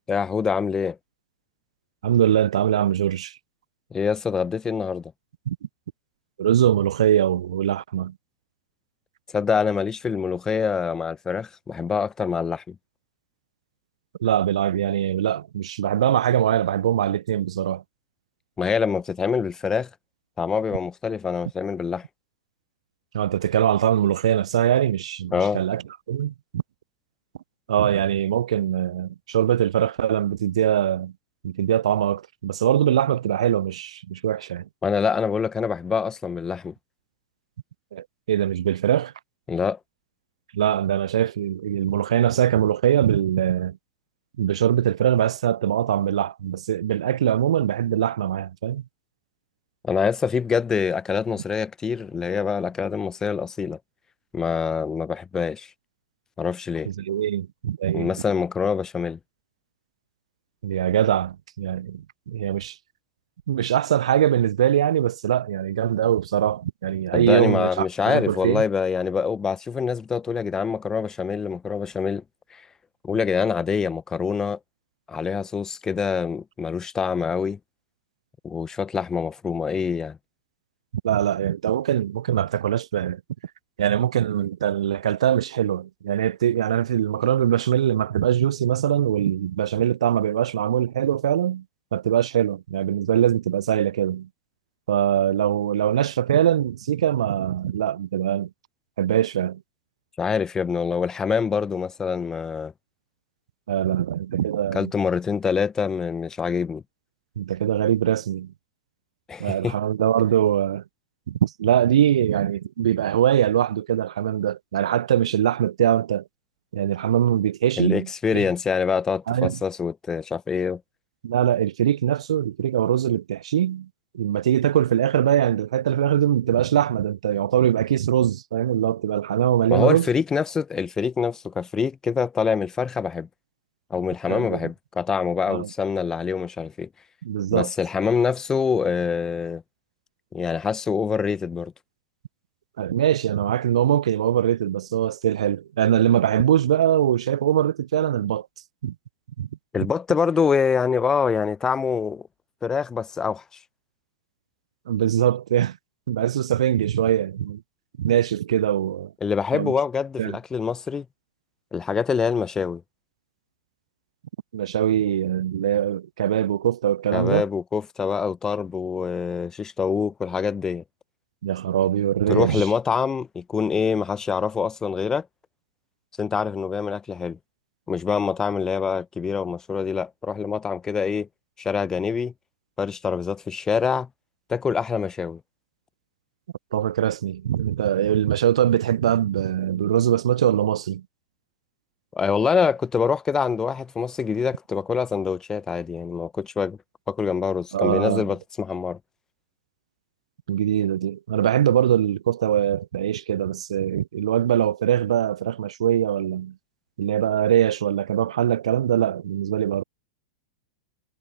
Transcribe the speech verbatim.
يا حودة عامل ايه؟ الحمد لله. انت عامل ايه يا عم جورج؟ ايه يا اسطى اتغديت ايه النهارده؟ رز وملوخيه ولحمه. تصدق انا ماليش في الملوخية مع الفراخ، بحبها اكتر مع اللحمة. لا بالعكس، يعني لا مش بحبها مع حاجه معينه، بحبهم مع الاتنين بصراحه. ما هي لما بتتعمل بالفراخ طعمها بيبقى مختلف انا بتتعمل باللحمة. اه انت بتتكلم على طعم الملوخيه نفسها، يعني مش مش اه. كالاكل عموماً. اه يعني ممكن آه، شوربه الفراخ فعلا بتديها بتديها طعم اكتر، بس برضه باللحمه بتبقى حلوه، مش مش وحشه يعني. ما انا لا انا بقول لك انا بحبها اصلا باللحمة. ايه ده مش بالفراخ؟ لا. لا ده انا شايف الملوخيه نفسها كملوخيه بال... بشوربه الفراخ بحسها بتبقى اطعم باللحمه، بس بالاكل عموما بحب اللحمه معاها، فاهم؟ انا لسه في بجد اكلات مصرية كتير اللي هي بقى الاكلات المصرية الاصيلة ما ما بحبهاش، معرفش ليه. زي ايه؟ زي ايه؟ مثلا مكرونة بشاميل. يا جدع يعني، هي مش مش احسن حاجه بالنسبه لي يعني، بس لا يعني جامده قوي بصراحه، يعني اي صدقني يوم ما مش عارف مش اكل عارف والله فين. بقى، يعني بقى بشوف الناس بتقعد تقول يا جدعان مكرونة بشاميل مكرونة بشاميل. بقول يا جدعان عادية مكرونة عليها صوص كده، ملوش طعم قوي، وشوية لحمة مفرومة ايه يعني. لا لا يعني انت ممكن ممكن ما بتاكلهاش ب... يعني ممكن انت اللي اكلتها مش حلوه، يعني هي بت... يعني انا في المكرونه بالبشاميل لما بتبقاش جوسي مثلا، والبشاميل بتاعها ما بيبقاش معمول حلو فعلا، ما بتبقاش حلوه يعني، بالنسبه لي لازم تبقى سايله كده. فلو لو ناشفه فعلا سيكا، ما لا بتبقى ما بحبهاش فعلا. مش عارف يا ابني والله. والحمام برضو مثلا ما لا لا لا، انت كده اكلته مرتين تلاتة م- مش عاجبني. انت كده غريب رسمي. لا الحمام ده برضه، لا دي يعني بيبقى هواية لوحده كده الحمام ده، يعني حتى مش اللحم بتاعه انت، يعني الحمام لما بيتحشي. الاكسبيرينس يعني بقى تقعد أيوة. تفصص ومش عارف ايه. لا لا الفريك نفسه، الفريك او الرز اللي بتحشيه، لما تيجي تاكل في الاخر بقى، يعني الحته اللي في الاخر دي ما بتبقاش لحمه، ده انت يعتبر يبقى كيس رز، فاهم؟ اللي هو بتبقى الحمامه ما مليانه هو رز. الفريك نفسه الفريك نفسه كفريك كده طالع من الفرخة بحبه، او من الحمامة اه بحبه كطعمه بقى آه، والسمنة اللي عليه ومش عارف ايه. بس بالظبط. الحمام نفسه آه، يعني حاسه اوفر ريتد برضو. ماشي انا معاك ان هو ممكن يبقى اوفر ريتد، بس هو ستيل حلو. انا اللي ما بحبوش بقى وشايفه اوفر ريتد فعلا البط. البط برضو يعني اه يعني طعمه فراخ بس اوحش. بالظبط يعني بحسه سفنج شويه يعني، ناشف كده و... اللي بحبه بقى ومش بجد في الاكل المصري الحاجات اللي هي المشاوي. مشاوي اللي هي كباب وكفته والكلام ده. كباب وكفتة بقى وطرب وشيش طاووق والحاجات دي. يا خرابي تروح والريش. لمطعم يكون ايه محدش يعرفه اصلا غيرك، بس انت عارف انه بيعمل اكل حلو. مش بقى المطاعم اللي هي بقى الكبيرة والمشهورة دي، لا روح لمطعم كده ايه شارع جانبي، فرش ترابيزات في الشارع، تاكل احلى مشاوي. اتفق رسمي. انت المشاوي طيب بتحبها ب... بالرز بسمتي ولا مصري؟ أي والله انا كنت بروح كده عند واحد في مصر الجديدة كنت باكلها سندوتشات عادي، يعني ما كنتش باك- باكل جنبها رز، كان بينزل اه بطاطس محمرة. الجديدة دي انا بحب برضو الكفتة و- في عيش كده، بس الوجبة لو فراخ بقى، فراخ مشوية ولا اللي هي بقى ريش ولا كباب حلة، الكلام ده لا بالنسبة لي بقى.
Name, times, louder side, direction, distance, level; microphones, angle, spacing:
voice 1, 0.1-1.0 3.9-5.1 9.3-12.8 18.6-19.9 20.4-22.0 25.3-25.6 34.8-36.7 39.5-39.8 49.8-53.8 54.3-55.7 56.4-56.9 57.9-59.2 67.1-72.2 72.5-72.6 73.0-74.6 75.1-77.6 78.4-80.2 100.2-102.7 104.7-106.8 109.3-109.8 117.8-120.8 129.7-133.3 133.9-136.9 137.5-139.6 140.3-141.7 149.7-152.3 152.6-153.4 159.2-161.1 161.7-162.8 167.1-170.8 172.3-175.3 176.2-177.4 177.9-181.3 181.6-182.3 182.8-184.1 184.5-185.4 192.1-196.8 197.1-199.0, left 6 dB, 15° left, 0.8 m, -25 dB
voice 2, 2.0-3.4 5.5-5.6 6.4-8.1 14.2-17.8 23.1-25.8 26.1-26.6 27.7-31.1 31.4-34.7 37.9-39.1 40.5-43.8 44.4-48.8 56.9-58.1 60.6-62.8 63.5-68.6 81.0-83.2 83.8-91.6 91.9-94.3 94.9-98.5 99.0-99.6 103.7-104.9 107.4-108.5 109.4-110.8 111.3-116.2 116.7-118.1 118.3-118.4 119.3-119.6 121.2-123.9 124.1-130.1 134.3-134.6 135.5-135.7 137.2-137.7 142.8-148.5 148.8-148.9 149.4-149.5 149.8-149.9 154.9-155.8 156.1-157.6 158.0-159.1 159.5-159.7 160.2-160.4 164.5-167.5 171.4-172.7 186.7-191.0 197.7-198.3 200.5-206.5 207.0-209.8, right 10 dB, 65° right, 0.5 m, -22 dB
figure-of-eight pair, 100°, 4 cm